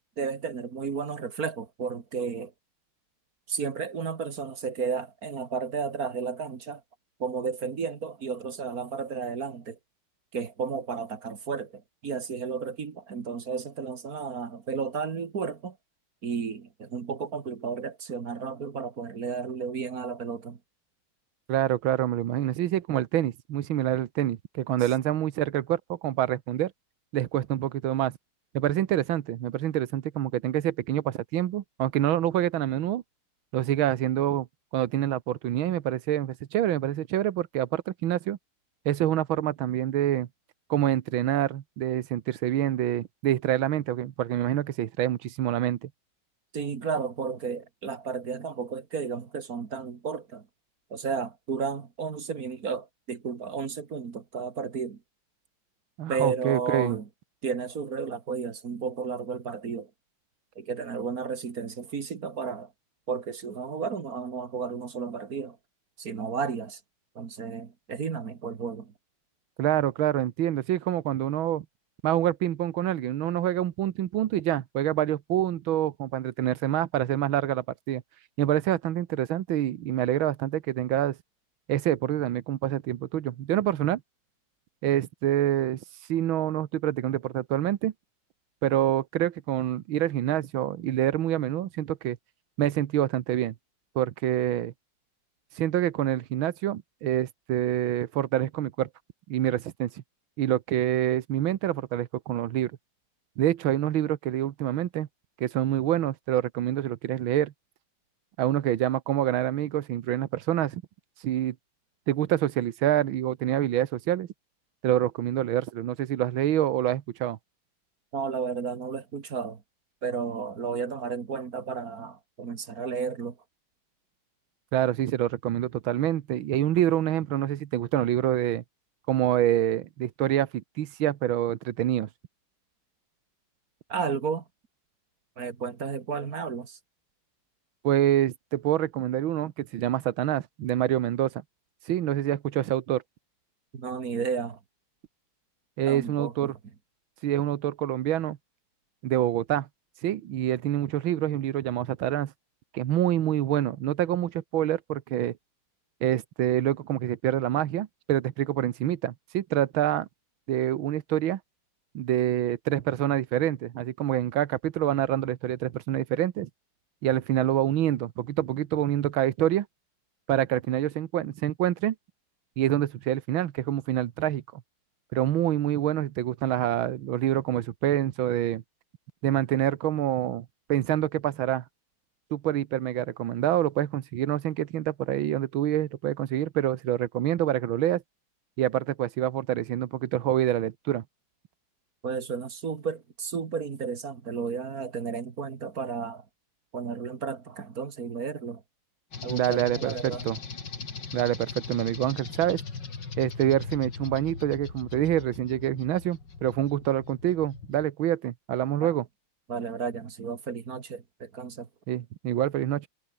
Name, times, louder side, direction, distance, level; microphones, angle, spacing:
voice 1, 0.2-2.5 3.5-6.8 7.2-9.8 10.3-15.8 16.2-20.6 46.5-50.4 50.9-55.0 56.1-57.0 57.4-59.9 60.6-62.7 63.1-65.6 66.0-66.8 67.2-68.9 118.1-119.6 120.0-123.4 133.9-134.4 135.4-136.8 143.7-144.6 145.9-146.5 192.0-196.2 196.7-198.6 199.2-200.2 208.8-208.9 209.5-211.7, right 6 dB, 50° right, 2.0 m, -33 dB
voice 2, 21.5-26.7 27.1-28.2 28.5-33.0 33.5-34.5 34.7-38.4 38.9-40.3 40.7-45.9 56.0-57.0 69.6-71.7 72.0-78.0 78.4-81.2 81.7-84.0 84.8-85.8 86.1-87.9 88.6-92.2 92.6-93.5 94.0-94.7 95.6-98.9 99.3-99.9 100.4-102.7 103.4-105.1 105.4-107.5 108.4-110.8 111.2-111.6 112.1-114.3 114.8-117.4 124.7-128.6 129.1-132.1 137.8-141.4 141.9-143.0 145.8-146.6 147.2-148.4 149.0-149.7 150.0-152.3 152.7-155.4 156.0-160.1 160.5-161.4 162.0-166.5 167.0-169.7 170.3-172.0 172.6-174.6 175.1-178.6 179.2-181.6 182.3-188.0 188.6-191.0 199.3-200.4 201.1-202.6 203.2-209.1 211.9-212.9, right 12 dB, 80° right, 1.8 m, -26 dB
sound 1, 199.1-207.9, left 4 dB, 60° left, 3.8 m, -39 dB
omnidirectional pair, 2.2 m